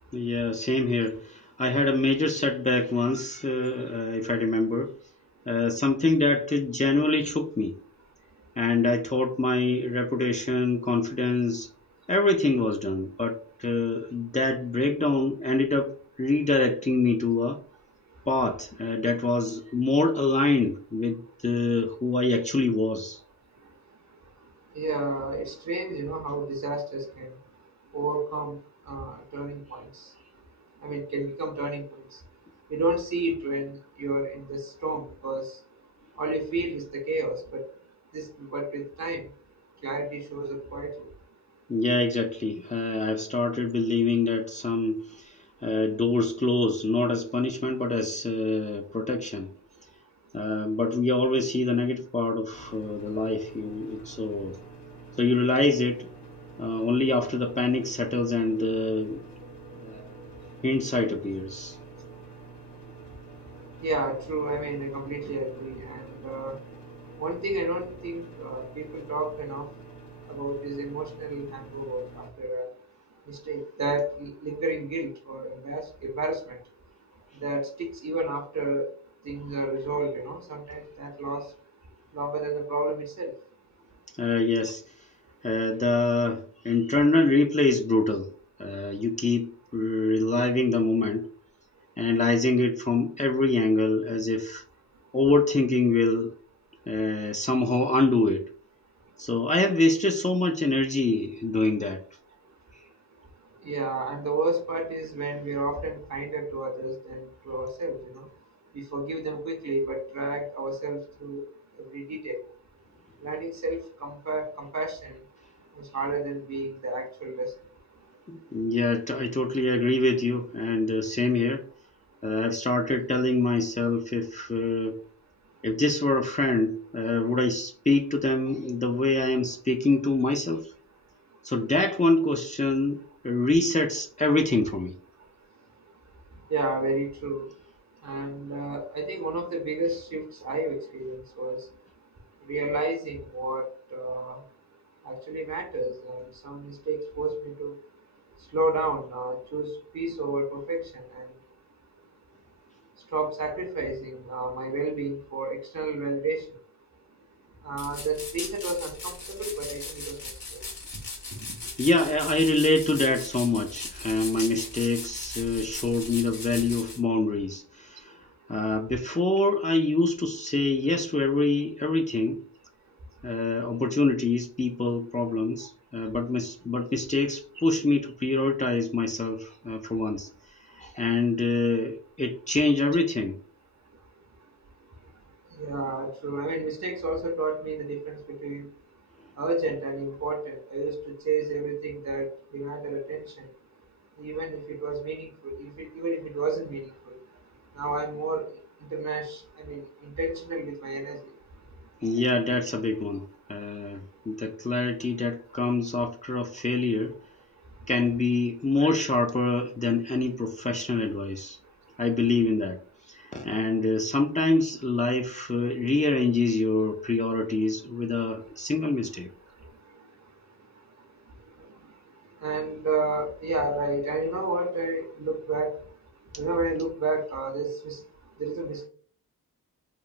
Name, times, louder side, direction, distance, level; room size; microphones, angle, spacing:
voice 1, 0.1-4.9 5.5-7.8 8.6-11.7 12.1-17.6 18.3-23.2 41.7-49.5 50.3-54.6 55.2-56.1 56.6-59.2 59.7-60.1 60.6-61.8 84.2-84.8 85.4-88.3 88.6-91.3 92.0-94.6 95.1-96.3 96.9-98.4 99.2-102.0 118.3-121.6 122.2-125.0 125.6-130.7 131.4-133.0 133.2-134.9 161.8-168.2 168.5-172.4 173.2-180.3 180.7-183.4 202.0-203.2 203.5-207.1 207.9-211.6 212.0-212.8 213.1-219.3, left 3 dB, 20° left, 0.4 m, -25 dB
voice 2, 24.7-27.3 27.9-28.6 28.9-29.8 30.8-31.8 32.7-35.5 36.2-37.6 38.1-39.3 39.8-41.1 63.8-66.6 67.2-69.7 70.3-72.7 73.3-76.6 77.4-78.9 79.3-81.5 82.1-83.3 103.6-108.3 108.7-111.4 111.9-112.4 113.2-115.2 115.8-117.5 136.5-137.5 138.0-141.6 142.5-144.4 145.1-147.8 148.5-151.3 153.1-156.4 157.6-160.2 160.5-160.6 161.4-161.5 185.6-188.7 189.4-191.0 191.2-193.2 194.2-197.2 197.8-198.5 198.9-201.2 222.4-225.8 226.4-228.0 228.4-228.9, right 2 dB, 45° right, 0.6 m, -31 dB
sound 1, 52.5-72.3, right 3 dB, 85° left, 0.8 m, -46 dB
sound 2, 157.8-167.0, left 3 dB, 65° left, 1.0 m, -38 dB
3.1 x 2.0 x 2.4 m
wide cardioid pair, 60°, 39 cm